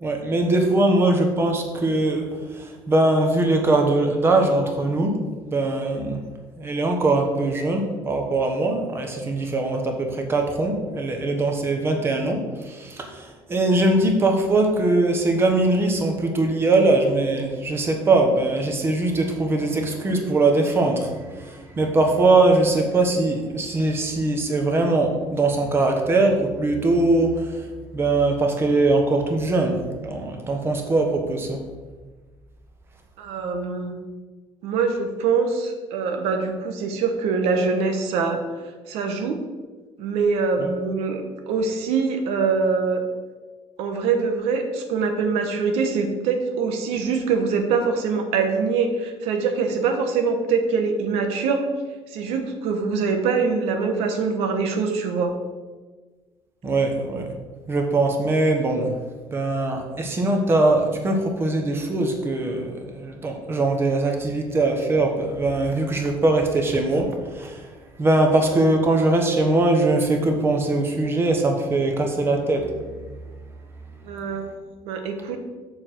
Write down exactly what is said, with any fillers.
Ouais, mais des fois, moi, je pense que, ben, vu l'écart de- d'âge entre nous, ben, elle est encore un peu jeune par rapport à moi. Ouais, c'est une différence d'à peu près quatre ans. Elle, est elle est dans ses vingt et un ans. Et je me dis parfois que ces gamineries sont plutôt liées à l'âge, mais je sais pas. Ben, j'essaie juste de trouver des excuses pour la défendre. Mais parfois, je sais pas si, si, si c'est vraiment dans son caractère ou plutôt ben, parce qu'elle est encore toute jeune. T'en t'en penses quoi à propos de ça? Euh, Moi, je pense, euh, bah, du coup, c'est sûr que la jeunesse, ça, ça joue, mais Ouais, euh, aussi, euh, en vrai de vrai, ce qu'on appelle maturité, c'est peut-être aussi juste que vous n'êtes pas forcément aligné. Ça veut dire qu'elle, c'est pas forcément peut-être qu'elle est immature, c'est juste que vous n'avez pas une- la même façon de voir les choses, tu vois. ouais, ouais, je pense. Mais bon, ben, et sinon, t'as, tu peux me proposer des choses que, attends, genre des activités à faire, ben, vu que je veux pas rester chez moi. Ben, parce que quand je reste chez moi, je ne fais que penser au sujet et ça me fait casser la tête. Euh, bah, écoute,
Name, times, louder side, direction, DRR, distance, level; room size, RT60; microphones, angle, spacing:
voice 1, 0.0-5.2 5.5-6.2 6.6-31.6 40.6-40.7 56.6-57.3 57.7-59.0 59.3-67.7 68.0-72.8 74.3-74.4, right 2 dB, 25° right, 3 dB, 1.1 m, -21 dB
voice 2, 33.2-34.0 34.6-38.4 38.9-39.4 40.0-43.0 43.8-51.6 52.1-55.3 74.0-75.4, right 5 dB, 90° right, 6 dB, 1.2 m, -24 dB
6.7 x 6.7 x 4.6 m, 1.3 s
cardioid pair, 160°, 10 cm